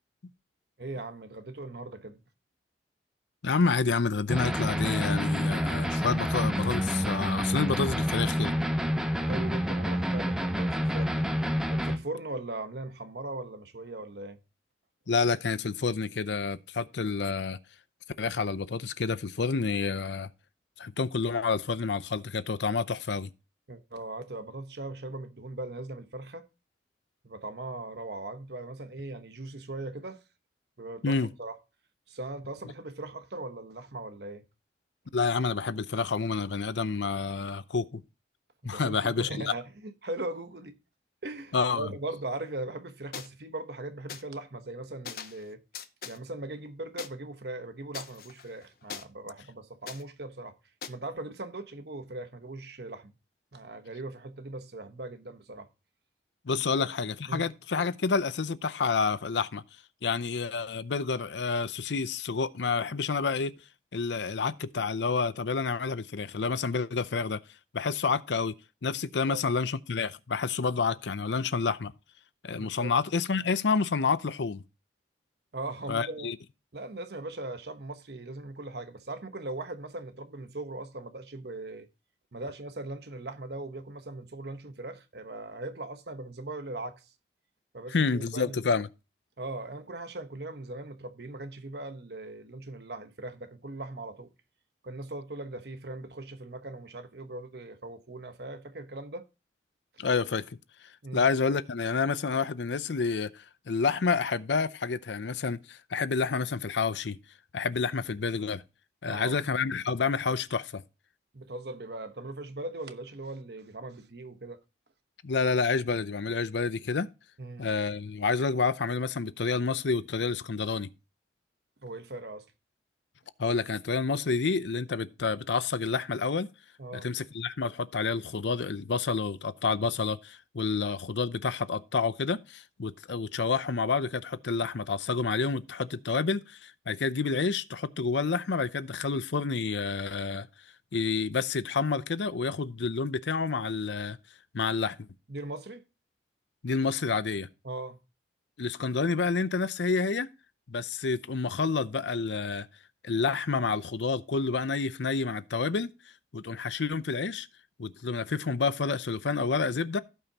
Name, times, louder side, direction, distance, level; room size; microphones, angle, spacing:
voice 1, 0.8-2.2 9.2-11.3 11.7-14.4 23.7-26.5 27.2-30.2 30.8-31.6 32.1-34.4 38.6-40.8 41.2-45.6 46.1-50.5 50.9-53.1 53.5-55.7 56.7-56.9 57.3-57.5 69.3-69.4 72.6-72.9 75.5-76.3 76.7-81.9 82.3-87.1 87.7-88.7 89.4-94.3 94.8-99.2 101.0-101.3 109.1-109.4 111.3-114.6 117.4-117.7 121.8-122.4 126.8-127.1 145.3-145.8 147.6-148.0, right 2 dB, 70° right, 1.1 m, -39 dB
voice 2, 3.4-8.5 15.1-17.6 18.2-20.3 20.8-23.3 31.0-31.3 35.1-38.0 38.6-39.4 41.5-41.8 56.5-59.6 60.0-63.5 63.9-67.4 67.7-68.5 68.8-71.9 72.4-74.6 75.9-76.4 87.9-88.9 100.0-100.6 101.1-107.2 107.5-108.6 109.0-110.8 115.2-117.1 117.6-120.9 123.4-126.5 126.9-140.5 140.9-144.2 144.5-145.1 146.6-147.5 148.6-150.3 150.7-152.7 153.0-155.9 156.3-157.5 157.8-160.0, left 4 dB, 85° left, 0.6 m, -29 dB
sound 1, 4.3-12.0, equal, 5° right, 0.7 m, -28 dB
sound 2, 43.1-43.3 44.1-44.2 45.0-45.4 45.7-46.2 47.0-47.1 47.9-49.0 49.9-50.0 50.8-50.9, left 7 dB, 55° left, 0.8 m, -40 dB
16.5 x 5.6 x 2.9 m
head